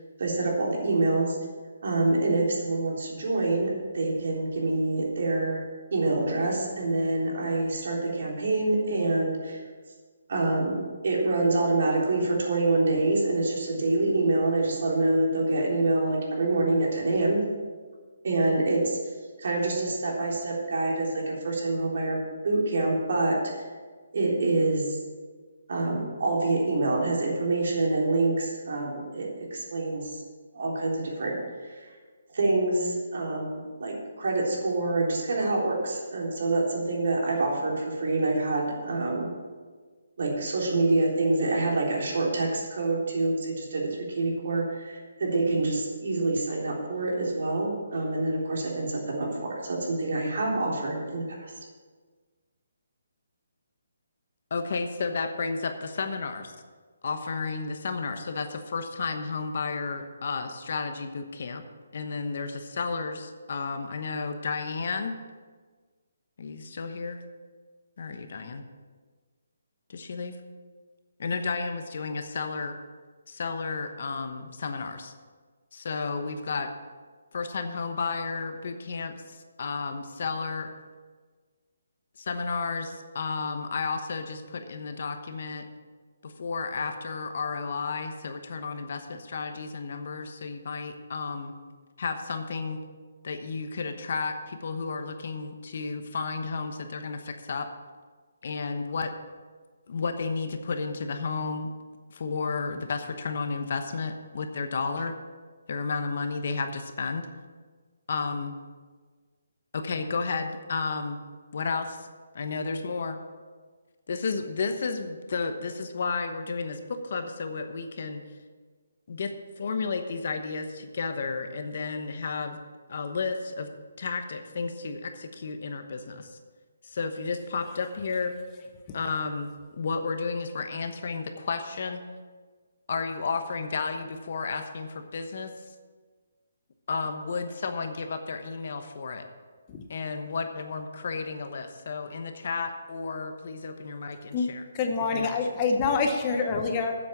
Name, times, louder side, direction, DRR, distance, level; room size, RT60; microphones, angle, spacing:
voice 1, 0.2-1.4 1.8-5.6 5.9-9.6 10.3-17.4 18.2-19.0 19.4-23.4 24.1-24.9 25.7-30.2 30.5-31.4 31.7-31.9 32.3-39.3 40.2-51.2, right 2 dB, 60° right, -2 dB, 3.6 m, -26 dB
voice 2, 54.5-56.5 57.0-61.6 61.9-65.1 66.4-67.2 68.0-68.6 69.9-70.4 71.2-72.8 73.3-75.1 75.7-76.7 77.3-80.7 82.2-85.7 86.2-91.5 92.0-92.8 93.2-97.7 98.4-99.1 99.9-101.7 102.1-105.1 105.7-107.3 108.1-108.5 109.7-111.2 111.5-112.1 112.3-113.2 114.1-118.2 119.1-122.6 122.9-123.7 124.0-126.4 126.8-128.3 128.9-132.0 132.9-135.5 136.9-139.2 139.9-144.6 145.1-145.3, left 4 dB, 50° left, 7 dB, 1.1 m, -32 dB
voice 3, 144.8-146.9, left 4 dB, 25° left, 4 dB, 0.8 m, -26 dB
9.6 x 7.7 x 7.2 m, 1.5 s
hypercardioid pair, 170°, 0 cm